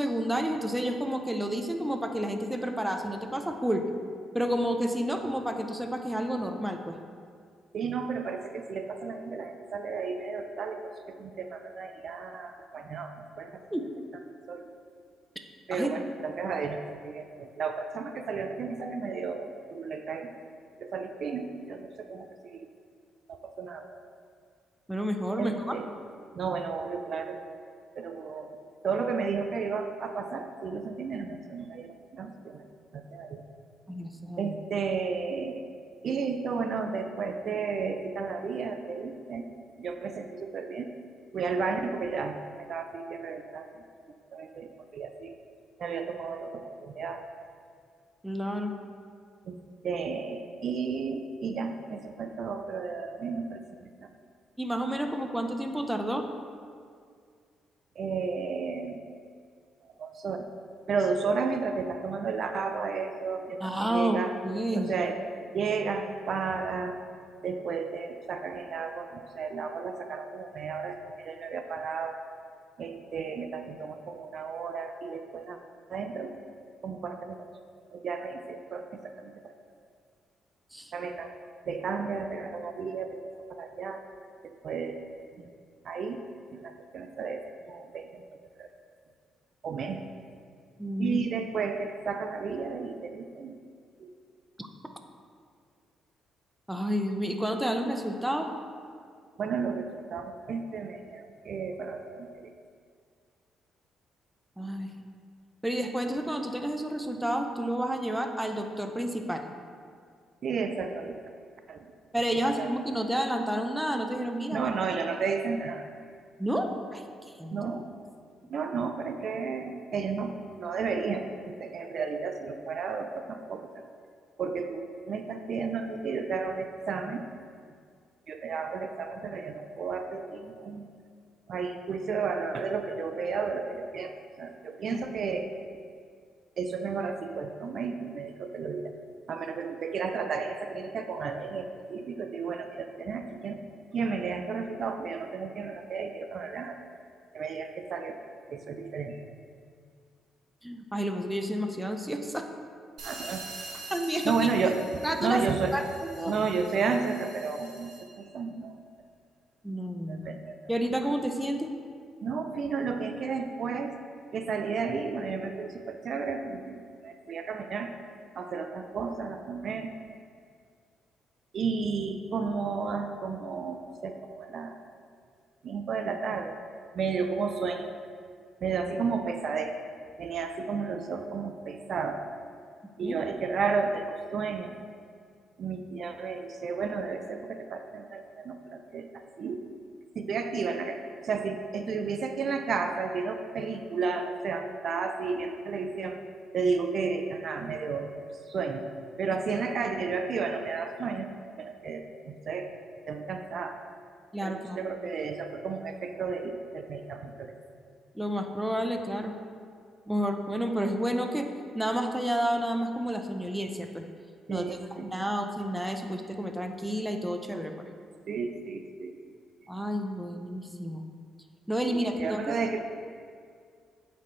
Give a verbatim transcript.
secundarios, entonces ellos como que lo dicen como para que la gente esté preparada. Si no te pasa, cool. Pero como que si no, como para que tú sepas que es algo normal, pues. Sí, no, pero parece que si le pasa a la gente, la gente sale de ahí medio tal, y pues que te mandan a ir a acompañados, pues así también soy. Pero bueno, gracias a ellos. La otra chama que salió aquí dice que me dio, como le cae, que salí fina, yo no sé cómo que si no pasó nada. Bueno, mejor, mejor. No, bueno, obvio, claro, pero todo lo que me dijo que iba a pasar, sí lo sentí menos, no me cayeron, gracias a Dios. Este, y listo, bueno, después de citas la día, te dije, yo me sentí súper bien, fui al baño porque ya me estaba así que reventando, porque ya sí me había tomado la oportunidad. No. Este, y, y ya, eso fue todo, pero de verdad me pareció que está. ¿Y más o menos como cuánto tiempo tardó? Eh, dos horas. Pero dos horas mientras te estás tomando el agua, eso, que ah, llega, okay. O sea, llegas, pagas, después te sacan el agua, o sea, el agua la sacaron como media hora después que ya yo había pagado, este, la que tomas como una hora, y después adentro, como cuarenta minutos, ya me dice, pues exactamente para la meta, te cambia, te gana la vida, te pasa para allá, después, ahí, en la cuestión esta de como veinte minutos, o menos. Y después te sacan la vida y te dicen. Ay, Dios mío. ¿Y cuándo te dan los resultados? Bueno, los resultados este mes, que para Ay. Pero y después, entonces, cuando tú tengas esos resultados, tú los vas a llevar al doctor principal. Sí, exactamente. Pero ellos así como que no te adelantaron nada, no te dijeron, mira. No, no, ellos no te dicen nada. ¿No? Ay, ¿qué? No, no, no, pero es que ellos no. No deberían, en realidad, si no fuera doctor tampoco, porque tú me estás pidiendo a mí que yo te haga un examen, yo te hago el examen, pero yo no puedo darte un ahí juicio de valor de lo que yo vea o de lo que yo pienso. O sea, yo pienso que eso es mejor así, pues no me dijo que lo diga. A menos que tú te quieras tratar en esa clínica con alguien específico, te digo, bueno, mira, tú tienes aquí quien, quien me lea estos resultados, porque yo no tengo quien me los lea y quiero que me lean, que me digas que salió, eso es diferente. Ay, lo que pasa es que yo soy demasiado ansiosa. Ay, no, bueno, yo, no, yo soy, no, yo soy ansiosa, pero no, no. ¿Y ahorita cómo te sientes? No, fino, lo que es que después que salí de ahí, bueno, yo me fui súper chévere, me fui a caminar, a hacer otras cosas, a comer, y como, como, no sé, como a las cinco de la tarde, me dio como sueño, me dio así como pesadez. Tenía así como los ojos como pesados. Y yo, ay, qué raro, tengo sueño. Mi tía me dice, bueno, debe ser porque te pasa en la no, pero así, si estoy activa en la casa. O sea, si estuviese aquí en la casa, viendo películas, o sea, estaba así, viendo televisión, te digo que, ajá, me dio sueño. Pero así en la calle, yo activa, no me da sueño, pero que, no sé, estoy muy cansada. Claro, claro. Yo creo que eso fue como un efecto del, del medicamento. Lo más probable, claro. Bueno, pero es bueno que nada más te haya dado nada más como la soñolencia, pues no te sí, sí. nada, sin nada de eso, pudiste comer tranquila y todo chévere, pues. Sí, sí, sí. Ay, buenísimo. Noeli, mira, que tengo que...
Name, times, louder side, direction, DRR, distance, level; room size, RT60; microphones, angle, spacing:
voice 1, 0.0-3.9 4.3-7.0 13.7-13.9 15.7-16.0 24.9-25.8 33.9-34.6 48.2-48.7 54.6-56.3 63.6-64.9 80.7-80.9 90.8-91.2 94.6-94.7 96.7-98.5 104.6-104.9 105.6-109.4 112.1-114.7 116.4-117.0 117.4-117.6 134.9-135.0 150.6-152.5 153.9-154.5 155.0-155.5 155.7-156.3 159.6-160.3 160.7-161.7 183.0-183.2 204.3-204.8 208.1-209.3 210.1-211.5 211.7-214.1 214.5-217.7 219.7-221.0 221.7-222.8, equal, 5° right, 4 dB, 0.5 m, -30 dB
voice 2, 7.7-13.5 14.5-14.6 15.7-20.3 20.8-22.3 22.5-22.7 23.3-23.8 25.4-25.9 26.3-27.4 28.0-28.5 28.8-32.6 32.9-33.4 34.4-35.6 36.0-39.5 39.8-40.9 41.3-43.7 44.3-45.3 45.8-47.3 49.5-49.6 49.8-53.9 58.0-59.0 60.0-60.5 60.9-64.3 64.7-65.2 65.5-67.0 67.4-72.2 72.8-75.6 75.9-76.3 76.8-77.5 77.9-79.5 80.9-81.3 81.7-83.2 83.6-84.0 84.4-85.0 85.4-85.5 85.8-86.2 86.5-88.2 88.6-88.7 89.6-90.0 91.0-93.6 94.0-94.1 99.4-102.5 110.4-111.2 111.7-111.8 112.6-112.7 114.5-115.9 117.5-117.8 118.5-123.7 124.4-127.2 128.3-130.8 131.5-134.1 134.4-135.5 136.6-138.9 139.3-143.6 143.9-146.8 147.3-148.2 148.5-149.2 153.0-153.4 154.2-155.8 156.3-158.8 160.1-160.5 162.2-163.9 164.3-167.9 168.4-169.9 171.5-174.8 175.6-176.6 176.9-177.9 178.6-179.7 180.2-182.2 183.0-184.7 185.6-189.1 189.4-189.7 190.2-196.2 196.5-198.1 198.5-198.8 199.2-202.7 203.1-203.8 204.4-207.5 214.5-215.1 218.3-219.3 221.9-222.8, right 5 dB, 60° right, 6 dB, 0.4 m, -33 dB
sound 1, 153.0-158.2, right 3 dB, 75° right, 1.2 m, -45 dB
8.3 x 4.3 x 3.2 m, 2.1 s
cardioid pair, 90°, 0 cm